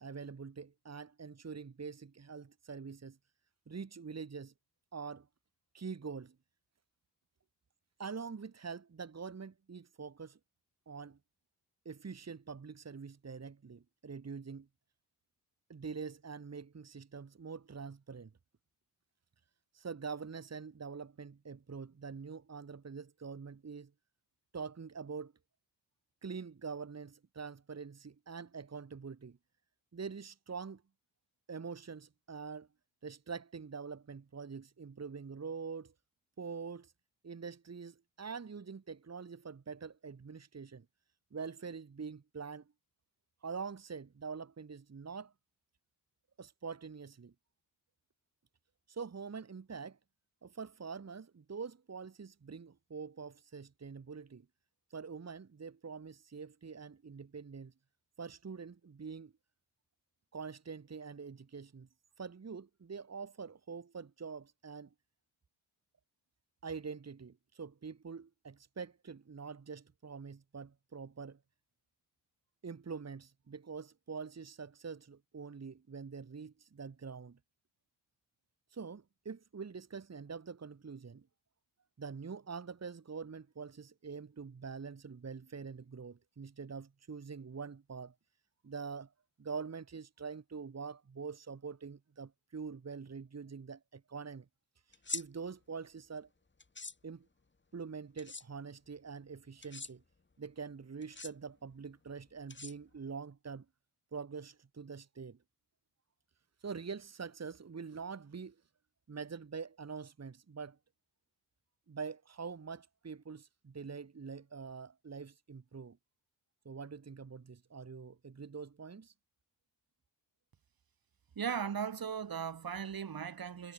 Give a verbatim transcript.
availability and ensuring basic health services reach villages are key goals. Along with health, the government is focused on efficient public service directly, reducing delays and making systems more transparent. So, governance and development approach. The new Andhra Pradesh government is talking about clean governance, transparency, and accountability. There is strong emotions and restricting development projects, improving roads, ports, industries, and using technology for better administration. Welfare is being planned alongside development is not spontaneously. So, home and impact uh, for farmers, those policies bring hope of sustainability. For women, they promise safety and independence. For students, being constantly and education. For youth, they offer hope for jobs and identity. So, people expect not just promise but proper implements because policies success only when they reach the ground. So, if we'll discuss the end of the conclusion, the new Andhra Pradesh government policies aim to balance welfare and growth instead of choosing one path. The government is trying to walk both supporting the pure while reducing the economy. If those policies are implemented honestly and efficiently, they can restore the public trust and bring long-term progress to the state. So real success will not be measured by announcements, but by how much people's delayed li- uh, lives improve. So what do you think about this? Are you agree those points? Yeah, and also the finally my conclusion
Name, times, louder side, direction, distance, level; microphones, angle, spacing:
voice 1, 0.0-3.2 3.7-4.5 4.9-5.3 5.7-6.4 8.0-10.4 10.9-11.2 11.9-14.7 15.7-18.3 19.7-23.9 24.5-25.3 26.2-29.4 29.9-30.8 31.5-32.7 33.0-35.9 36.4-36.9 37.2-40.9 41.3-42.7 43.4-45.3 46.4-47.3 48.9-50.0 50.4-54.5 54.9-57.7 58.2-59.3 60.3-61.9 62.2-64.9 66.6-71.4 72.6-77.4 78.7-81.3 82.0-88.1 88.6-89.1 89.4-94.5 94.9-96.3 97.0-97.3 97.7-100.0 100.4-103.7 104.1-105.4 106.6-108.6 109.1-110.8 111.9-116.0 116.7-119.1, right 5 dB, 35° right, 2.1 m, -45 dB
sound 1, 94.9-95.2 96.6-96.9 98.2-98.4 99.6-99.9 101.0-101.3 102.5-103.1, left 3 dB, 25° left, 2.4 m, -42 dB
voice 2, 121.4-123.7, right 7 dB, 50° right, 2.5 m, -37 dB
hypercardioid pair, 45°, 45 cm